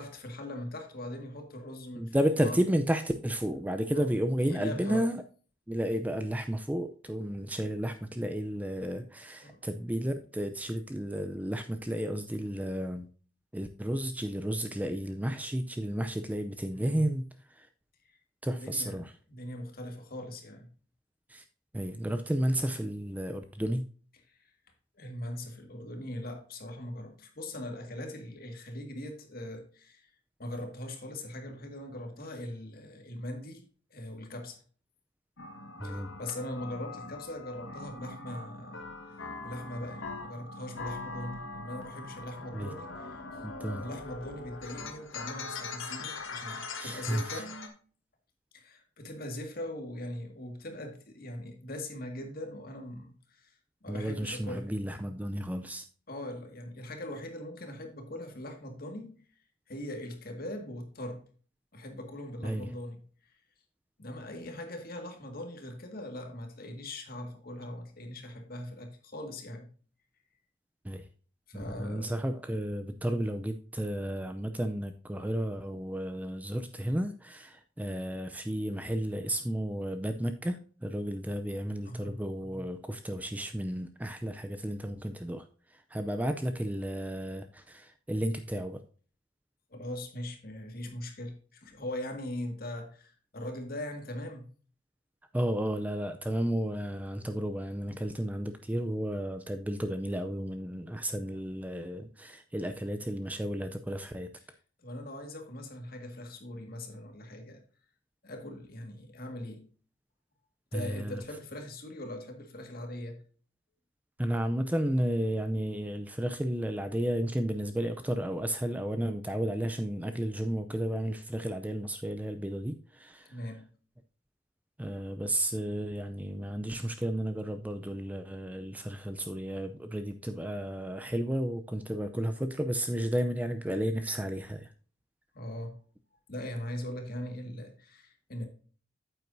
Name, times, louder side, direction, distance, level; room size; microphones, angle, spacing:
voice 1, 0.0-2.7 3.9-4.1 4.4-5.0 9.4-9.6 16.7-17.1 18.1-18.2 18.5-20.7 24.3-24.5 24.9-30.1 30.4-34.6 35.8-43.5 43.7-47.6 48.5-54.7 56.1-59.1 59.7-61.2 61.7-63.3 64.0-69.7 71.5-72.2 81.9-82.2 89.7-94.5 104.8-107.6 108.2-109.7 110.7-113.2 123.3-123.7 135.3-135.8 136.3-138.5, left 1 dB, 50° left, 1.8 m, -41 dB
voice 2, 2.0-5.2 5.7-13.1 13.5-17.7 18.4-19.1 21.3-21.4 21.7-23.9 35.8-36.1 42.5-42.7 43.4-43.9 46.8-47.4 53.9-55.9 62.4-62.7 70.8-71.1 71.5-88.8 95.3-104.3 110.7-111.2 114.2-123.4 124.8-134.7, right 1 dB, 10° right, 0.4 m, -32 dB
sound 1, 35.4-47.7, left 3 dB, 70° left, 1.5 m, -42 dB
9.0 x 8.0 x 2.6 m
head